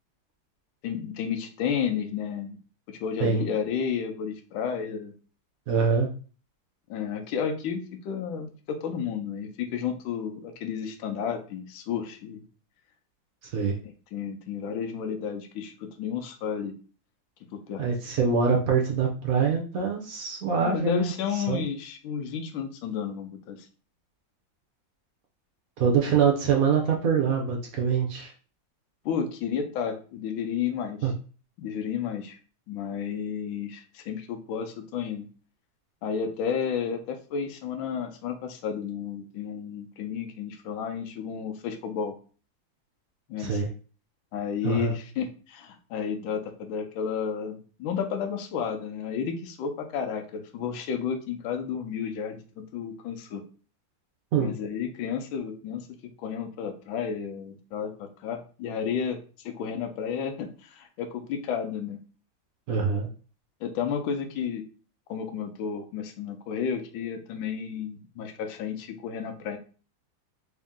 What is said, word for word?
Tem, tem beach tênis, né? Futebol de Tem. areia, vôlei de praia. Aham. É, aqui, aqui fica, fica todo mundo, aí fica junto aqueles stand-up, surf, Sei. tem, tem várias modalidades que escuto nenhum só ali, aqui por perto. Aí você mora perto da praia, tá suave, Deve né? ser Só uns, uns vinte minutos andando, vamos botar assim. todo final de semana tá por lá, basicamente. Pô, eu queria estar, eu deveria ir mais, deveria ir mais, mas sempre que eu posso eu tô indo. Aí até, até foi semana, semana passada, no, tem um prêmio que a gente foi lá e a gente jogou um frescobol, conhece? Sei. Aí, Aham. aí dá, dá pra dar aquela. Não dá pra dar uma suada, né? Ele que suou pra caraca. Chegou aqui em casa, dormiu já, de tanto cansou. Mas Hum. aí criança, criança fica correndo pela praia, pra lá e pra cá. E a areia, você correr na praia é complicado, né? Aham. Até uma coisa que, como eu, como eu tô começando a correr, eu queria também mais pra frente correr na praia.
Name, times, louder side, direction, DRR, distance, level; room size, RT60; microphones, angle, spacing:
voice 1, 0.8-2.6 2.9-5.1 6.9-12.4 13.8-16.7 17.5-17.8 20.6-23.7 29.0-31.1 31.6-32.4 32.7-35.3 36.0-42.1 43.3-43.6 44.3-53.4 54.4-55.9 56.2-62.0 63.6-64.6 65.1-69.6, left 7 dB, 80° left, 5 dB, 1.4 m, -32 dB
voice 2, 5.7-6.1 13.5-13.7 17.8-21.1 21.5-21.6 25.8-28.3 31.0-31.1 43.4-43.7 44.6-44.9 54.3-54.5 62.7-63.1, right 6 dB, 65° right, 1 dB, 0.9 m, -24 dB
3.5 x 2.8 x 3.6 m, 0.39 s
omnidirectional pair, 2.2 m